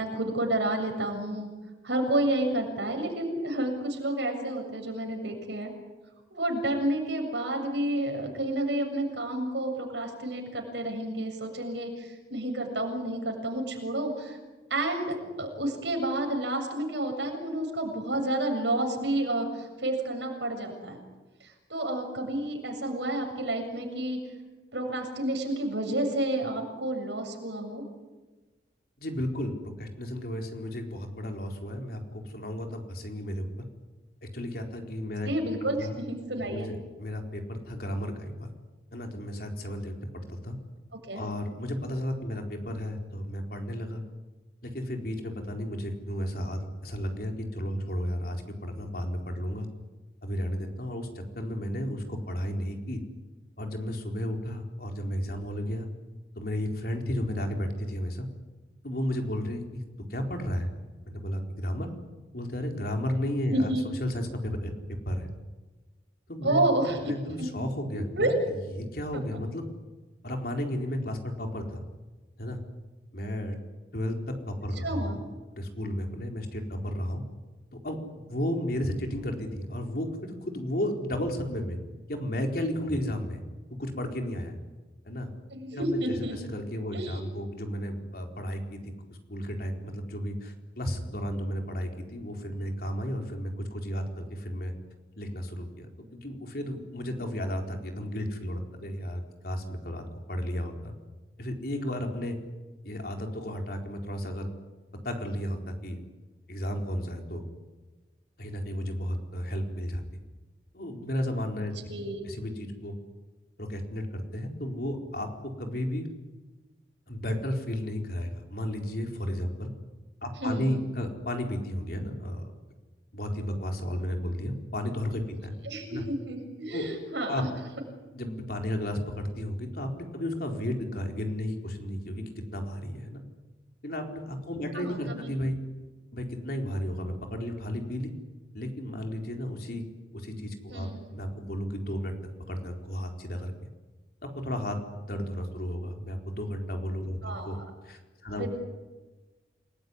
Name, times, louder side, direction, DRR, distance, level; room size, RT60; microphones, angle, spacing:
voice 1, 0.0-1.5 1.8-5.7 6.3-14.4 14.7-21.0 21.4-24.2 24.7-27.8 35.2-36.7 41.1-41.2 63.5-63.8 66.4-67.1 67.4-67.5 68.2-68.3 69.1-69.2 74.8-75.2 85.5-86.4 86.9-87.2 111.9-112.3 120.4-120.9 125.7-127.5 134.7-135.3 140.7-141.0 147.2-147.6 148.3-148.5, right 1 dB, 75° right, 3 dB, 7.2 m, -30 dB
voice 2, 29.0-29.5 29.8-33.5 34.3-35.3 35.8-36.0 36.4-38.5 38.9-40.5 41.1-44.0 44.6-49.7 50.2-53.0 53.6-55.9 56.4-58.3 58.8-59.8 60.1-60.7 61.0-61.9 62.3-63.7 64.0-65.3 66.3-69.6 70.2-71.8 72.4-72.6 73.1-73.6 73.9-75.2 75.5-77.2 77.8-78.0 78.3-81.8 82.1-83.4 83.8-84.6 85.0-85.3 85.7-94.7 95.2-100.0 100.3-100.9 101.4-102.4 102.8-104.5 105.0-106.0 106.5-107.4 108.4-110.0 110.7-111.7 112.2-112.9 113.6-115.3 115.6-116.1 117.1-119.7 120.2-122.4 123.1-125.5 125.9-126.0 126.7-126.9 127.3-127.4 128.1-133.2 133.8-135.6 136.1-138.1 138.5-139.8 140.1-142.1 142.5-143.5 144.3-144.8 145.1-147.6 147.8-148.5, equal, 55° left, 3 dB, 4.3 m, -33 dB
29.0 x 19.5 x 9.8 m, 1.2 s
head